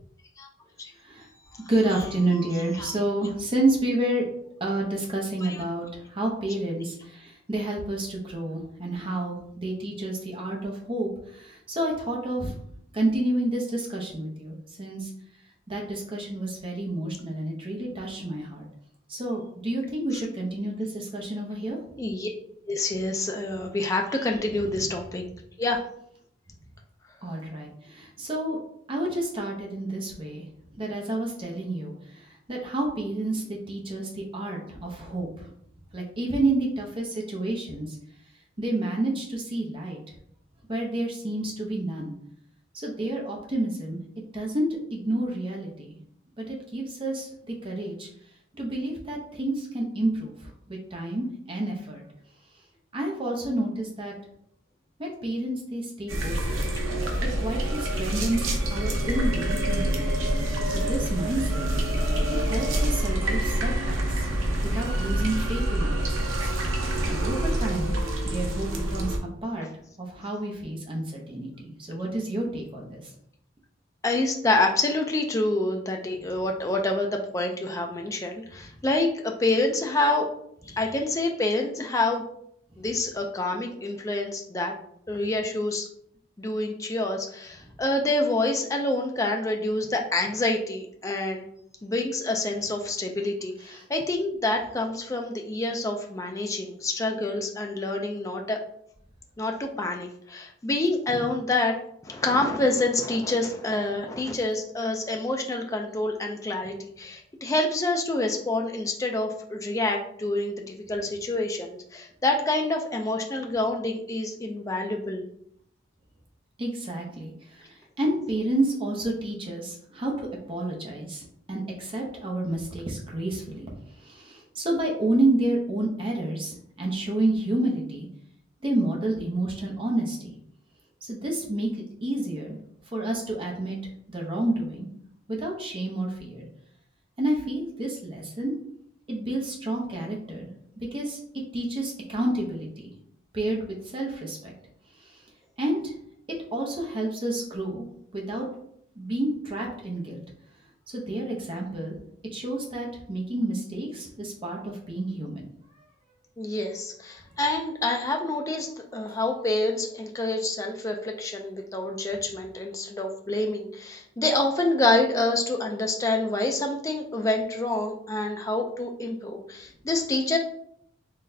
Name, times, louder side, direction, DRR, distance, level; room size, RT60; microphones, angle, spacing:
voice 1, 1.7-4.3 4.6-12.5 12.9-15.1 15.7-18.7 19.1-21.8 24.8-24.9 27.2-28.6 28.9-30.4 30.8-35.5 35.9-38.0 38.6-40.0 40.7-42.1 42.7-44.0 44.3-46.0 46.4-48.1 48.5-52.0 52.9-54.1 55.0-56.7 57.4-60.3 60.7-61.7 62.3-64.3 64.6-66.5 67.1-67.9 68.2-69.1 69.4-69.7 70.0-73.0 93.7-93.8 116.6-123.7 124.0-128.1 128.6-130.4 131.1-132.6 132.9-133.8 134.1-134.9 135.3-136.5 137.2-138.5 139.1-140.5 140.8-141.2 141.5-142.9 143.3-144.5 145.6-145.9 146.5-147.8 148.1-148.5 149.0-150.2 150.9-152.0 152.3-155.4, right 1 dB, 25° right, -1 dB, 0.7 m, -29 dB
voice 2, 22.0-22.3 22.7-25.2 25.6-25.8 74.0-80.3 80.7-82.2 82.8-84.7 85.1-85.8 86.4-91.5 91.8-98.6 99.4-101.8 102.0-115.2 156.4-170.4, left 2 dB, 15° left, 2 dB, 0.4 m, -27 dB
sound 1, 56.1-69.2, right 1 dB, 85° right, 0.7 m, -26 dB
3.9 x 3.2 x 2.7 m, 0.70 s
head